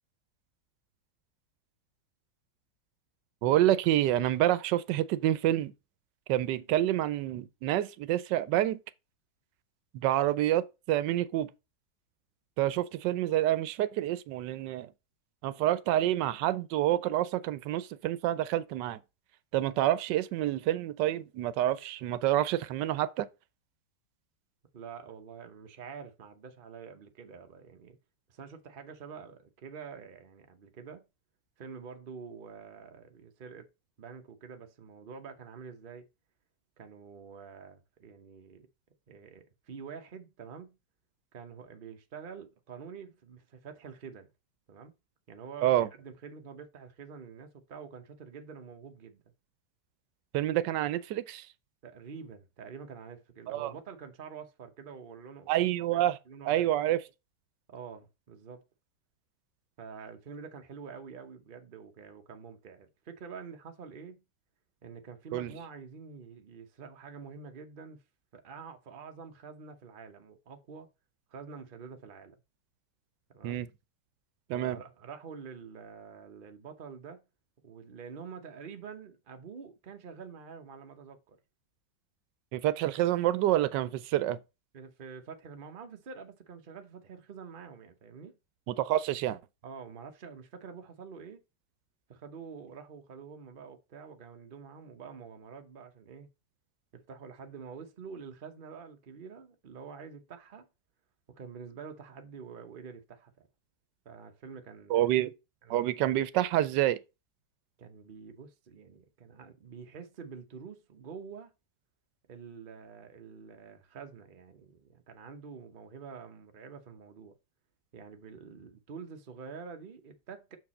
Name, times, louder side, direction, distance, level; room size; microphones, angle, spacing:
voice 1, 3.4-5.7 6.3-8.8 9.9-11.5 12.6-14.9 15.4-19.0 19.5-23.3 45.6-45.9 50.3-51.5 53.5-53.7 55.5-56.2 56.5-57.0 65.3-65.5 73.4-73.7 74.5-74.8 82.5-84.4 88.7-89.4 104.9-105.3 105.7-107.0, right 13 dB, 85° right, 1.2 m, -28 dB
voice 2, 24.7-28.0 28.3-31.0 31.6-33.7 34.0-36.1 36.8-38.7 39.1-40.8 41.3-44.3 44.7-44.9 45.3-49.2 51.8-55.5 55.8-57.0 57.7-58.6 59.8-64.2 64.8-68.0 68.3-70.9 71.3-72.4 73.3-73.6 74.5-77.2 77.6-81.4 84.7-88.4 89.6-91.4 92.1-96.3 96.9-100.7 101.3-103.5 104.0-105.1 105.6-105.9 107.8-111.5 112.3-117.3 117.9-120.6, right 6 dB, 40° right, 0.9 m, -47 dB
6.6 x 4.6 x 4.2 m
omnidirectional pair, 1.8 m